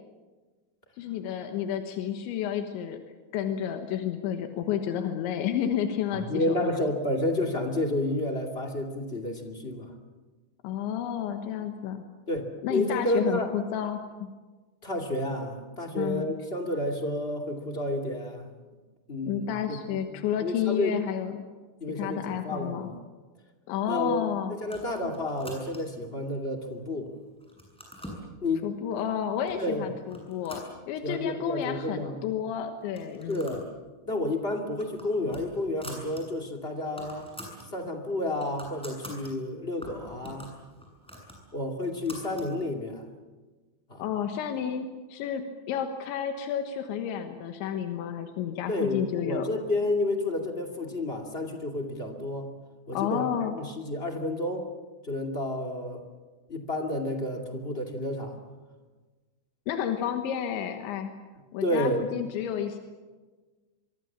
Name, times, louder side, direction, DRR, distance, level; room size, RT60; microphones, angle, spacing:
voice 1, 1.0-3.0 3.3-6.9 10.6-12.0 12.6-14.3 16.0-16.3 19.3-21.4 22.0-22.9 23.7-24.6 28.6-33.6 44.0-49.5 52.9-53.5 59.7-61.1 61.5-62.8, left 9 dB, 85° left, 6 dB, 3.7 m, -31 dB
voice 2, 6.1-9.9 12.3-13.5 14.8-18.5 19.1-20.1 20.4-20.9 21.8-23.0 23.9-27.1 28.4-28.7 29.6-29.9 31.0-32.2 33.3-33.6 34.0-37.3 37.7-40.5 41.5-43.0 43.9-44.0 48.7-52.5 52.9-54.6 55.0-56.0 56.5-58.4 61.6-62.0, left 1 dB, 20° left, 3 dB, 1.5 m, -30 dB
sound 1, 24.6-26.0 26.6-27.1 27.4-28.2 29.0-29.1 29.5-29.7 30.1-31.3 31.6-31.7 32.0-32.1 32.8-33.7 34.0-34.2 34.6-36.2 36.6-36.7 36.8-37.7 38.1-39.3 39.8-42.5, equal, ahead, 7.2 m, -45 dB
26.0 x 23.5 x 7.4 m, 1.3 s
omnidirectional pair, 5.2 m